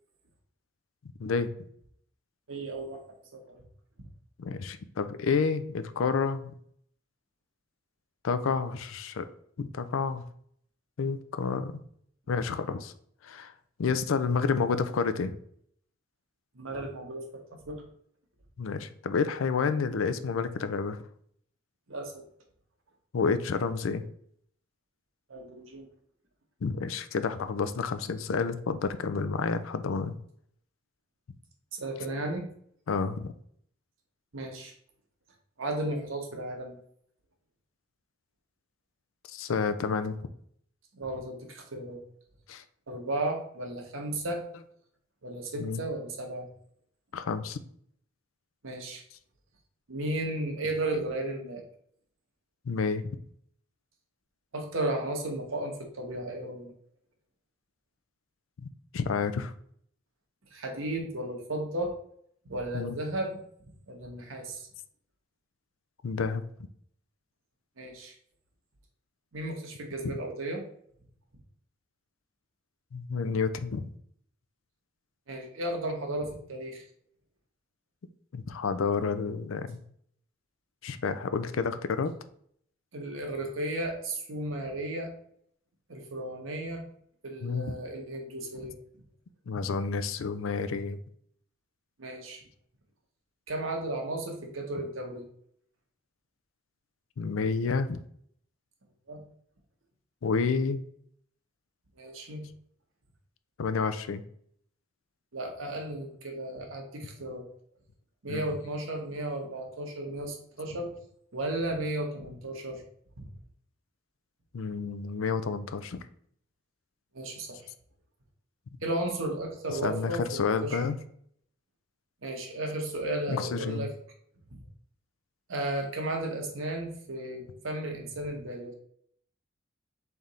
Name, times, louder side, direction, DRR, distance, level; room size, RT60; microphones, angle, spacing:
voice 1, 2.5-3.0 3.3-3.6 16.5-17.8 21.9-22.2 25.3-25.9 31.7-32.5 34.3-34.7 35.6-36.8 40.9-42.0 42.9-44.4 45.2-46.5 48.6-49.0 49.9-51.6 54.5-56.7 60.5-61.9 62.4-63.4 63.9-64.7 67.8-68.1 69.3-70.6 75.3-76.8 82.9-85.1 85.9-86.9 87.2-88.8 92.0-92.4 93.5-95.3 99.1-99.2 102.0-102.4 105.3-107.5 108.2-111.0 111.3-112.8 117.1-117.6 118.8-120.8 122.2-123.9 124.5-124.6 125.5-128.7, right 1 dB, 90° right, 2 dB, 1.1 m, -34 dB
voice 2, 4.4-6.5 8.2-9.3 9.6-10.2 11.0-11.8 12.3-12.9 13.2-13.5 13.8-15.4 18.6-21.0 23.1-24.0 26.6-30.2 32.9-33.3 39.3-40.2 42.5-42.6 45.6-45.8 47.1-47.6 52.7-53.1 58.6-58.7 58.9-59.5 62.7-62.9 66.0-66.4 72.9-73.9 78.3-79.8 80.8-82.1 87.4-87.7 89.5-91.0 97.2-98.0 100.2-100.8 103.6-104.2 108.3-108.4 114.5-116.0 119.8-121.0 123.3-123.9, left 5 dB, 85° left, 12 dB, 0.4 m, -29 dB
3.7 x 3.4 x 4.1 m, 0.65 s
head